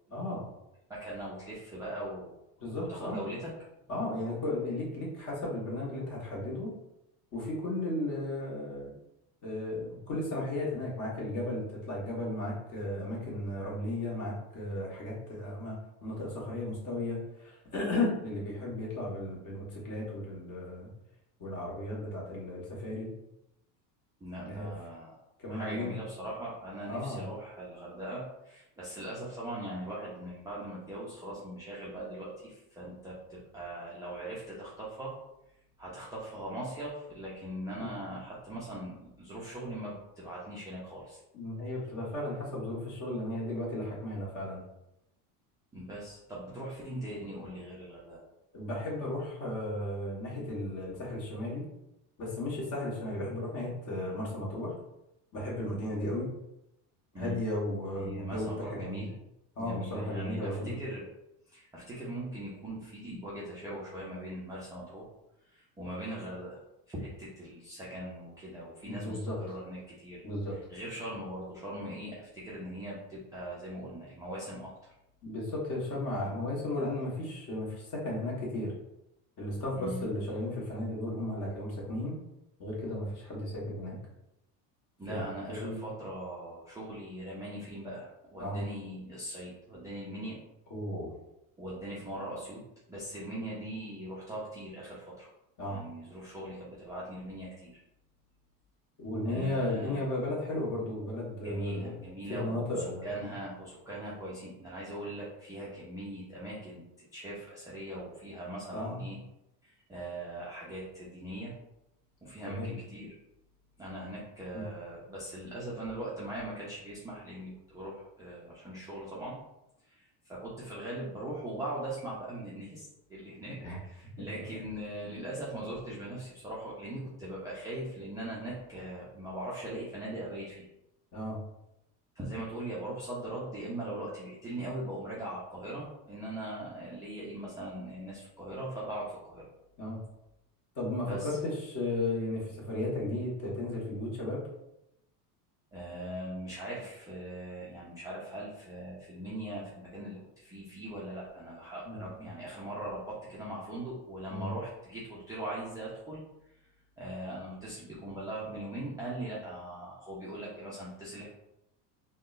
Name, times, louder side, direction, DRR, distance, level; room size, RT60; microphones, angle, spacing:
voice 1, 0.1-0.5 2.6-3.2 3.9-6.7 7.3-8.9 9.4-20.9 21.4-23.1 24.4-24.7 25.4-25.9 26.9-27.2 37.8-37.9 41.3-44.6 48.5-51.6 52.2-54.7 55.3-56.3 57.1-59.1 59.6-60.8 68.8-69.3 70.2-70.5 75.2-78.7 79.4-82.2 82.6-84.0 85.1-85.2 85.5-85.8 88.4-88.6 90.7-91.1 95.6-95.8 99.0-101.9 102.3-103.1 108.7-109.0 112.5-112.7 114.5-114.6 123.6-123.8 124.3-124.4 131.1-131.4 139.8-140.0 140.7-144.5 151.8-152.3 154.3-154.5, left 1 dB, 40° left, -4 dB, 1.3 m, -35 dB
voice 2, 0.9-2.3 2.9-3.5 24.2-25.1 25.5-35.1 35.8-41.2 45.7-48.2 57.1-57.4 58.0-59.1 59.6-61.0 61.5-65.1 65.4-66.6 66.9-70.2 70.5-74.7 79.8-80.0 85.0-90.4 91.6-92.6 92.9-95.3 95.6-97.8 99.2-100.0 101.4-102.7 103.0-106.8 107.1-109.2 109.6-111.5 112.2-113.1 113.8-119.4 119.8-130.7 132.2-139.5 141.1-141.3 145.7-156.6 157.0-161.3, right 1 dB, 10° right, -8 dB, 0.3 m, -40 dB
3.5 x 2.1 x 2.4 m, 0.86 s
supercardioid pair, 125°, 45 cm